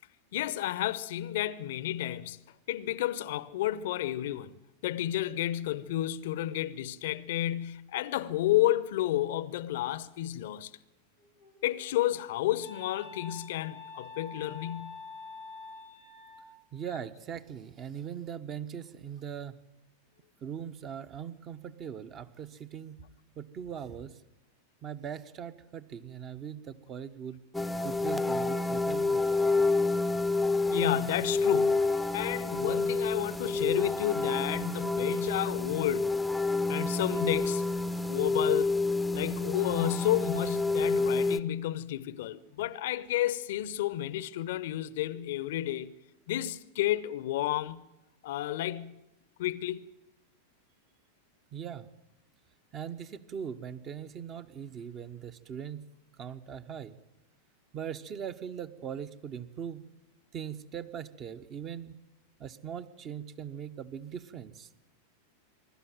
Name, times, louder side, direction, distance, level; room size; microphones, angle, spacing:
voice 1, 0.3-4.5 4.8-10.7 11.6-15.0 30.7-36.1 36.7-37.7 38.1-38.7 39.1-45.9 46.3-47.8 48.2-49.0 49.4-49.9, left 14 dB, 55° left, 0.7 m, -31 dB
Wind instrument woodwind instrument, 11.2-16.7, left 4 dB, 90° right, 6.4 m, -47 dB
voice 2, 16.7-19.6 20.4-23.0 23.4-24.2 24.8-27.4 27.8-29.3 51.5-51.9 52.7-55.8 56.2-57.0 57.7-59.8 60.3-62.0 62.4-64.7, right 8 dB, 30° right, 1.0 m, -40 dB
sound 1, 27.5-41.4, left 3 dB, 5° left, 0.7 m, -28 dB
24.5 x 12.5 x 9.2 m
figure-of-eight pair, 90°, 0 cm